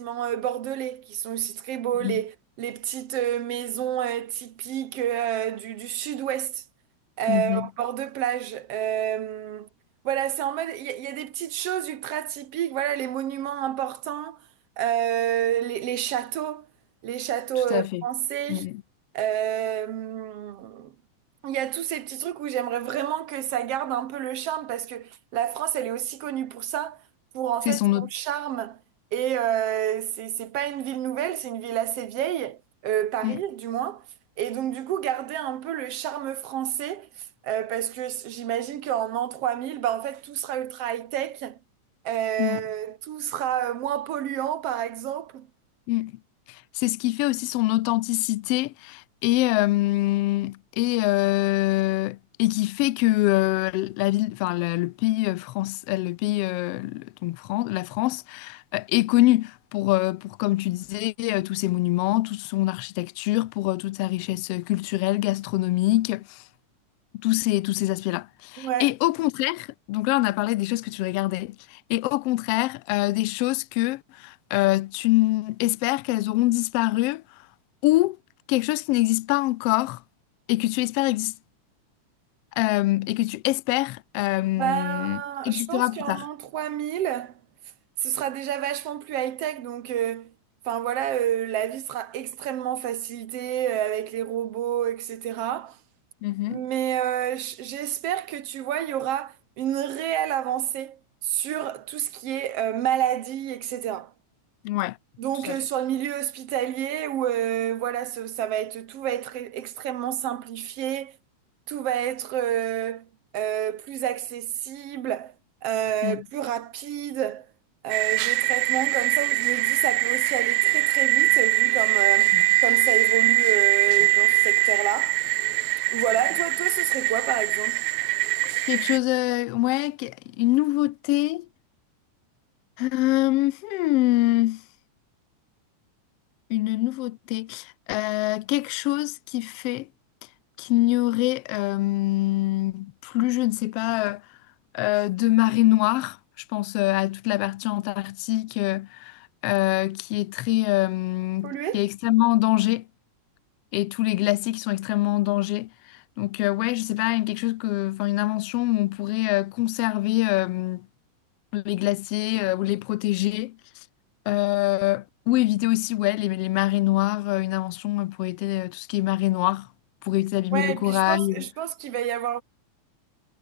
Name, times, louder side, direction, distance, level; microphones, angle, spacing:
voice 1, 0.0-6.6 7.2-9.7 10.1-14.4 14.8-16.7 17.0-18.7 19.1-20.9 21.4-27.0 27.3-28.8 29.1-32.6 32.8-34.1 34.4-37.1 37.4-41.6 42.1-45.5 68.6-68.9 84.6-87.4 88.0-90.3 90.7-95.8 96.5-104.1 105.2-111.1 111.7-113.1 113.3-115.3 115.6-117.5 117.8-122.3 122.6-125.2 125.9-127.8 151.4-151.8 170.5-172.4, right 11 dB, 60° right, 2.1 m, -29 dB
voice 2, 7.3-7.7 17.7-18.0 18.5-18.8 27.7-28.1 33.2-33.4 42.4-42.6 45.9-46.1 46.5-66.4 67.2-77.2 77.8-78.2 78.5-80.0 80.5-81.3 82.6-86.3 96.2-96.6 104.6-105.0 105.5-105.6 116.0-116.2 122.3-122.4 128.7-131.5 132.8-134.6 136.5-139.9 140.6-144.2 144.7-146.2 146.5-152.8 153.7-160.9 161.5-163.6 164.3-169.7 170.0-171.4, left 18 dB, 85° left, 1.4 m, -24 dB
sound 1, 117.9-129.0, right 19 dB, 90° right, 2.1 m, -22 dB
omnidirectional pair, 3.4 m